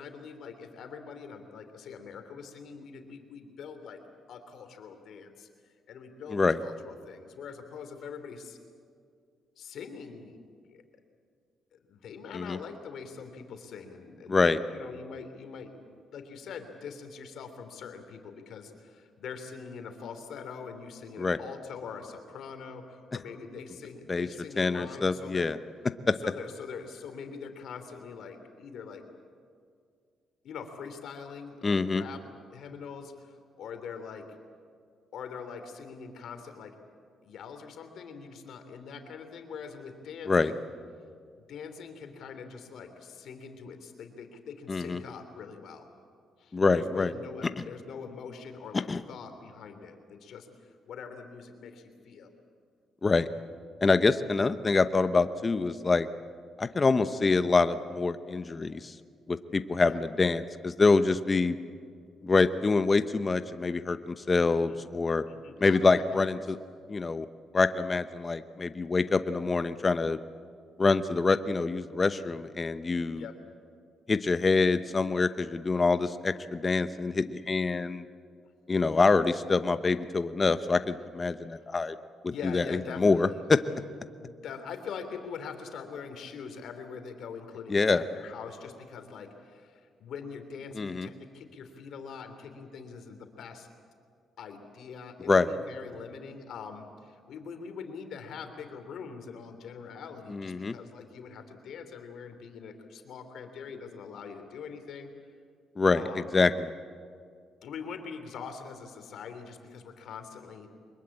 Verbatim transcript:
I believe like if everybody in a, like say America was singing, we'd we we'd build like a cultural dance and we'd build these Right. cultural things. Whereas opposed if everybody's singing, they might not Mhm. like the way some people sing, and, and Right. you know you might you might like you said distance yourself from certain people because they're singing in a falsetto and you sing in an Right. alto or a soprano, or maybe they sing they Bass or sing in tenor and line, stuff, so they're yeah. so they're so they're so maybe they're constantly like either like you know freestyling like Mhm. rap hymnals, or they're like or they're like singing in constant like yells or something, and you're just not in that kind of thing. Whereas with Right. dancing, dancing can kind of just like sink into it. They, they they can sync Mhm. up really well, and Right, there's really right. no em- there's no emotion or like thought behind it. It's just whatever the music makes you feel. Right. And I guess another thing I thought about too is like I could almost see a lot of more injuries with people having to dance because they'll just be right doing way too much and maybe hurt themselves or Hmm, maybe like run absolutely. into you know where I can imagine like maybe you wake up in the morning trying to run to the re- you know use the restroom and you Yep. hit your head somewhere because you're doing all this extra dancing, hit your hand. You know, I already stubbed my baby toe enough, so I could imagine that I would do Yeah, that yeah, even more. definitely. That I feel like people would have to start wearing shoes everywhere they go, including Yeah. inside their house, just because like when you're dancing, you Mhm. tend to kick your feet a lot, and kicking things isn't the best idea. It would Right. be very limiting. Um, we would we would need to have bigger rooms in all generality, just Mhm. because like you would have to dance everywhere, and being in a small cramped area doesn't allow you to do anything. Right, Um, exactly. we would be exhausted as a society just because we're constantly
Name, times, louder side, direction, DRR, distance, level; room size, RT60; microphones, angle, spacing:
voice 1, 0.0-4.0 4.3-5.5 5.9-8.6 9.6-10.4 10.7-10.8 11.7-15.7 16.1-25.5 26.2-29.0 30.4-32.2 32.5-34.3 35.1-36.8 37.2-40.6 41.3-45.9 46.4-52.3 59.8-60.0 64.5-64.8 65.3-66.5 73.1-73.4 81.5-81.6 82.3-83.4 84.2-93.7 94.4-105.1 105.9-106.4 107.6-110.8, left 6 dB, 70° left, 7 dB, 3.2 m, -43 dB
voice 2, 14.3-14.6 21.2-21.4 24.1-24.3 24.6-25.6 26.1-26.2 31.6-32.0 40.3-40.5 44.7-45.0 46.5-47.1 47.6-47.7 48.9-49.0 53.0-53.3 53.8-56.1 56.6-58.9 59.3-61.6 62.2-65.2 65.6-66.6 66.9-67.3 67.5-70.2 70.8-73.2 74.1-78.0 78.7-82.0 82.2-83.6 87.7-88.0 90.8-91.1 95.3-95.5 100.3-100.7 105.8-106.6, left 3 dB, 30° left, 11 dB, 0.9 m, -25 dB
23.5 x 21.5 x 8.7 m, 2.2 s
cardioid pair, 90°, 0 cm